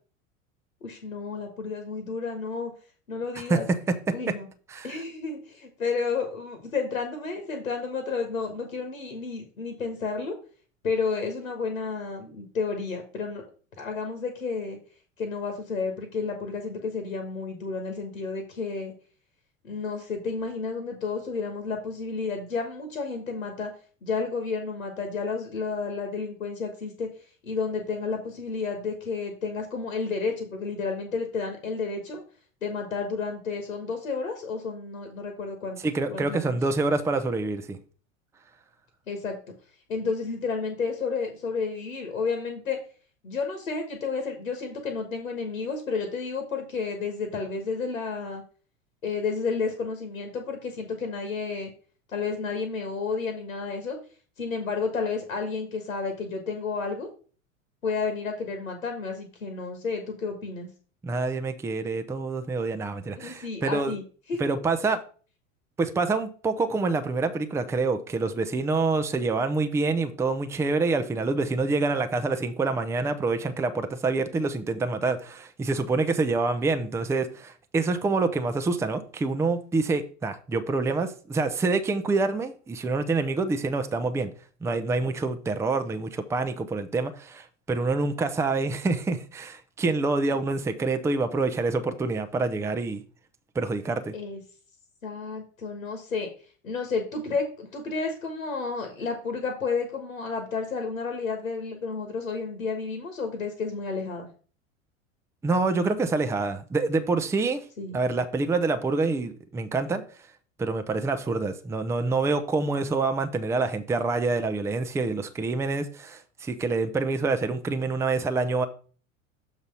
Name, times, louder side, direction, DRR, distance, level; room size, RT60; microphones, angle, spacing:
voice 1, 0.8-2.7 3.1-3.6 4.1-4.5 4.8-10.3 10.8-13.4 13.8-14.8 15.2-18.9 19.6-23.7 24.0-27.1 27.4-32.2 32.6-35.8 36.1-36.5 39.1-39.4 39.9-42.8 43.2-48.4 49.0-51.7 52.1-54.0 54.4-57.1 57.8-60.7 63.2-64.0 64.3-64.4 90.2-90.4 94.1-94.4 95.0-96.3 96.6-104.3 107.8-108.0, left 4 dB, 85° left, 5 dB, 1.4 m, -31 dB
voice 2, 3.5-4.3 4.7-5.0 35.8-37.8 61.0-63.9 64.4-65.0 65.8-84.3 84.6-93.0 93.5-94.1 105.4-107.6 107.9-110.0 110.6-118.7, right 3 dB, 5° right, 9 dB, 0.5 m, -26 dB
6.7 x 4.0 x 5.4 m, 0.41 s
figure-of-eight pair, 85°, 40 cm